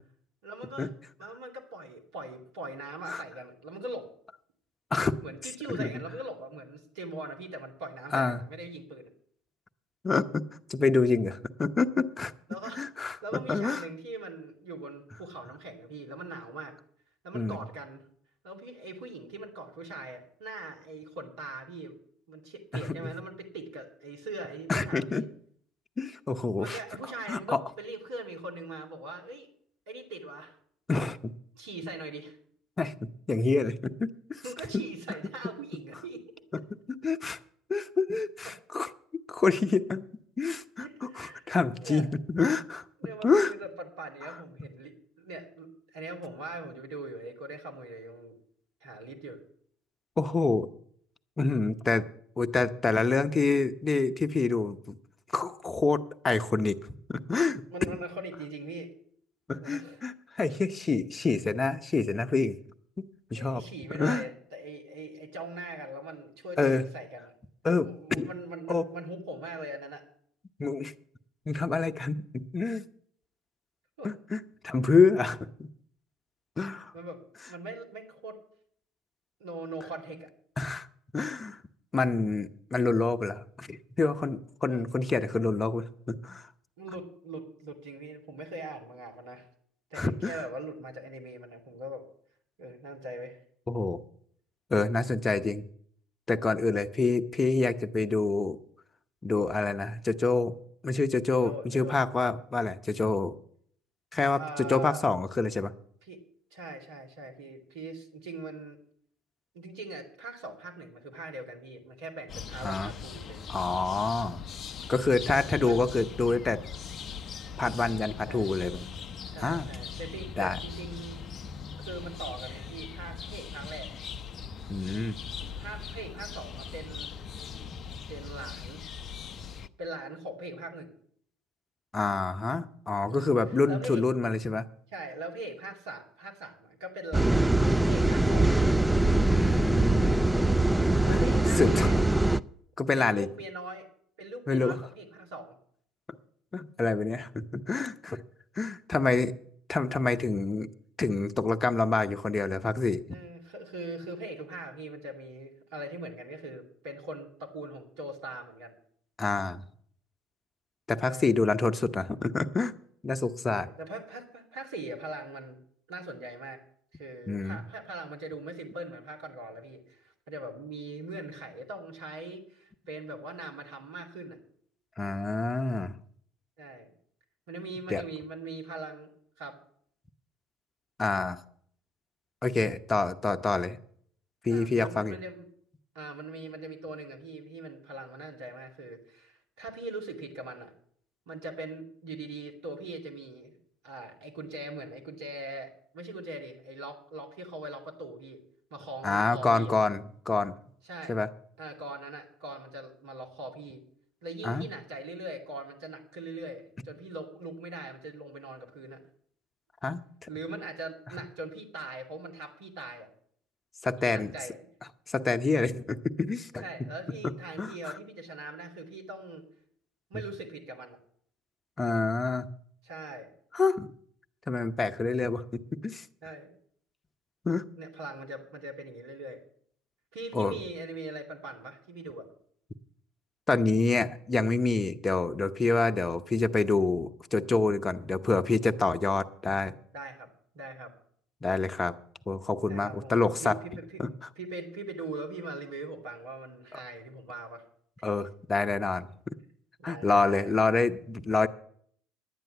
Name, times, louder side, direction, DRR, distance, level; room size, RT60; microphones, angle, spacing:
voice 1, 0.4-0.9 1.2-4.1 5.2-9.1 12.5-16.7 17.2-18.0 18.4-22.0 22.3-25.3 26.6-29.5 29.9-30.6 31.5-32.4 34.4-36.2 38.4-38.5 40.8-41.5 41.8-42.1 43.0-48.4 48.8-49.4 57.7-58.9 59.6-60.0 63.3-67.3 67.8-70.0 74.0-74.1 76.9-77.2 77.5-78.4 79.4-80.3 84.7-84.8 86.8-89.5 89.9-92.0 92.6-93.4 101.3-101.9 104.3-105.1 106.1-106.2 106.5-108.8 109.5-113.4 115.3-115.8 118.3-118.5 119.2-121.2 121.8-123.9 125.6-127.2 128.1-128.8 129.8-130.9 133.1-133.3 133.7-134.0 134.9-138.6 141.0-142.0 143.0-143.9 144.2-145.6 153.1-158.7 161.1-161.3 163.5-165.6 165.9-166.6 166.9-174.4 176.6-176.9 177.5-179.1 179.4-179.6 184.5-185.4 185.9-190.7 191.3-193.6 193.8-198.4 198.7-199.7 200.8-201.2 201.6-203.8 204.2-209.0 210.3-213.1 214.0-214.6 216.6-219.4 220.1-221.0 222.8-223.3 226.2-226.5 227.8-229.4 230.1-232.3 239.9-240.3 240.5-240.9 242.7-244.0 244.4-247.6 248.0-248.1 249.8-250.5, right 2 dB, 70° right, 3 dB, 2.3 m, -41 dB
voice 2, 8.1-8.4 10.0-10.4 10.7-12.3 12.8-13.2 13.5-13.8 17.3-17.6 22.7-23.1 24.7-25.2 26.0-26.8 27.3-27.6 30.9-31.3 32.8-34.4 34.7-34.8 36.5-36.6 36.9-37.4 37.7-38.9 39.3-40.0 40.4-42.8 43.2-43.5 50.2-50.7 51.4-52.1 52.4-55.0 55.3-56.8 57.1-57.6 57.9-58.0 59.5-62.5 63.0-63.6 63.9-64.2 66.6-66.8 67.6-68.3 68.7-68.8 70.6-70.9 71.5-72.8 74.0-75.7 76.6-76.9 80.6-80.9 81.1-81.6 81.9-86.5 89.9-90.4 93.7-94.0 94.7-95.7 96.3-98.6 99.2-100.5 100.8-103.4 104.1-105.7 112.6-112.9 113.5-114.4 114.9-116.6 117.6-118.8 119.4-119.7 120.4-120.6 124.7-125.2 131.9-134.7 139.3-140.2 141.1-141.2 141.6-141.9 142.8-143.3 144.5-144.8 146.5-148.2 148.6-149.3 149.7-150.7 151.0-153.0 159.2-159.6 160.9-162.7 163.0-163.7 167.3-167.6 175.0-175.9 177.9-178.0 181.0-181.4 182.4-183.8 184.4-185.2 199.0-200.5 201.1-201.3 204.4-204.6 209.8-210.3 213.8-214.3 215.1-216.6 217.6-217.9 221.8-222.5 223.5-223.9 224.5-226.1 227.4-227.6 230.3-230.6 233.5-239.7 241.4-241.9 242.3-243.5 244.0-244.1 248.0-249.3 249.8-251.5, left 3 dB, 30° left, 11 dB, 0.9 m, -27 dB
sound 1, 112.3-129.7, left 6 dB, 45° left, 0.6 m, -41 dB
sound 2, 137.1-142.4, right 2 dB, 5° right, 0.5 m, -23 dB
11.0 x 9.1 x 7.0 m, 0.63 s
hypercardioid pair, 60°, 0 cm